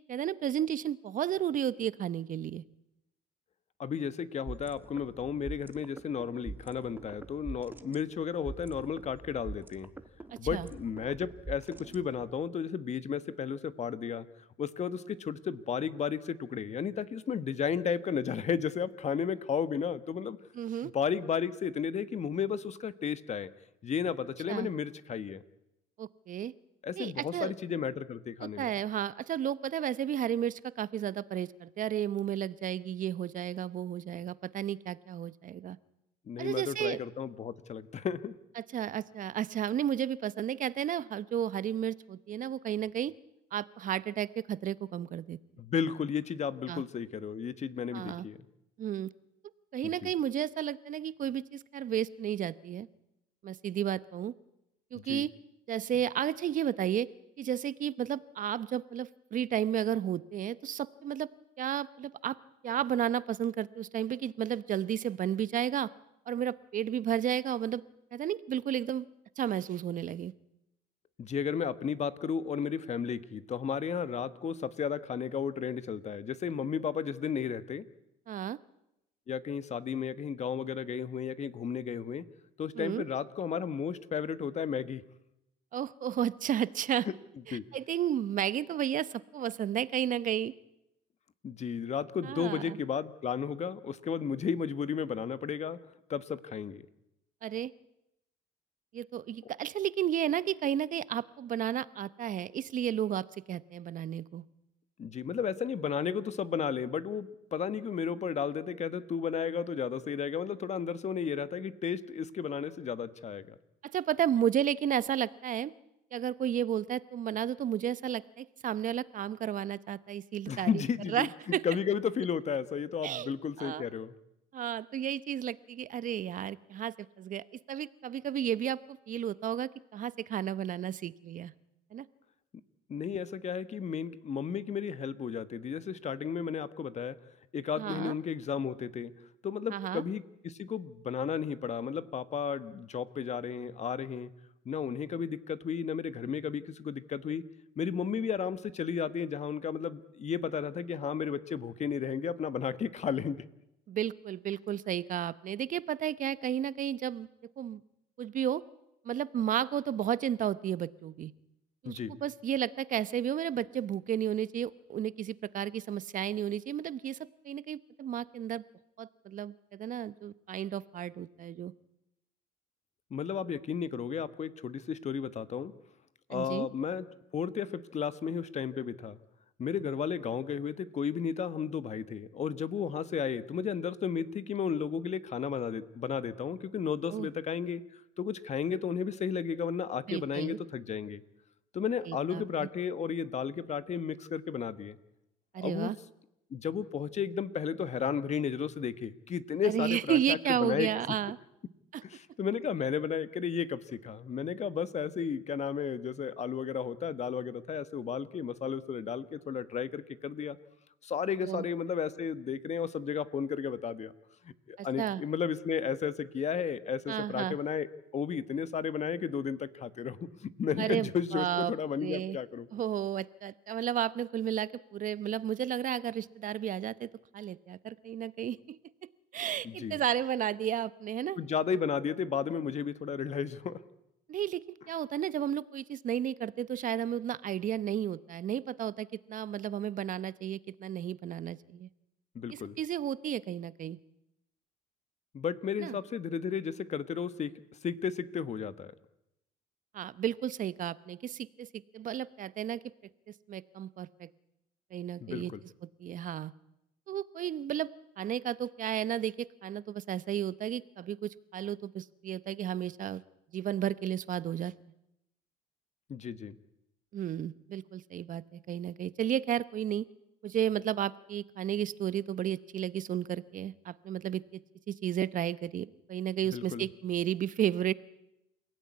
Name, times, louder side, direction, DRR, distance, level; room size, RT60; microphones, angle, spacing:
voice 1, 0.1-2.6 10.5-10.7 20.6-20.9 24.5-24.7 26.0-26.5 27.0-27.5 28.4-35.8 36.4-37.0 38.6-43.1 43.5-45.4 46.7-46.8 47.9-48.2 48.8-49.1 49.7-52.9 53.4-54.3 54.9-55.3 55.7-57.1 57.4-61.3 61.6-62.4 62.6-65.9 66.3-67.8 68.1-69.1 69.4-70.3 78.3-78.6 82.8-83.0 85.7-87.1 87.5-90.5 92.2-92.8 97.4-97.7 98.9-104.4 113.8-115.7 116.1-120.8 121.1-121.6 123.0-123.3 123.6-123.8 124.5-131.5 131.9-132.0 137.8-138.1 139.7-140.0 153.9-157.3 157.6-157.8 158.2-158.6 159.0-161.3 161.8-167.2 167.4-168.6 169.0-171.7 176.3-176.7 187.1-187.3 190.1-190.6 192.0-192.7 195.5-196.0 199.6-201.4 201.9-202.0 211.4-211.6 214.8-215.2 217.1-217.6 220.8-221.7 222.0-222.4 222.7-227.1 227.3-228.8 229.3-231.4 234.3-241.9 242.5-244.0 245.8-246.0 249.9-251.7 251.9-252.8 253.5-254.3 254.9-255.5 256.0-256.5 257.1-257.9 258.2-263.2 263.5-264.7 267.1-270.1 270.4-274.6 274.9-277.9, right 10 dB, 50° right, 18 dB, 0.8 m, -33 dB
voice 2, 3.8-9.9 10.4-14.3 14.6-20.4 20.8-23.5 23.8-25.4 26.8-28.7 36.3-38.4 45.6-48.4 50.0-50.1 54.9-55.2 71.2-77.8 79.3-82.2 82.6-85.0 87.5-87.6 91.4-95.8 96.1-96.8 105.0-113.5 120.5-121.3 121.6-124.1 132.9-137.2 137.5-139.1 139.4-144.3 144.6-147.4 147.8-153.4 161.8-162.2 173.1-175.7 176.3-177.1 177.3-179.2 179.6-191.2 191.7-195.0 195.6-195.9 196.5-200.9 202.0-210.6 211.0-214.1 214.4-217.9 218.1-222.7 229.6-230.0 231.4-233.8 242.3-242.8 245.3-247.5 247.8-248.9 255.2-255.6 266.1-266.5 276.5-276.8, left 7 dB, 40° left, 15 dB, 1.2 m, -33 dB
sound 1, 4.5-12.4, right 3 dB, 10° right, 1.4 m, -44 dB
28.0 x 16.5 x 9.6 m, 0.85 s
cardioid pair, 110°, 17 cm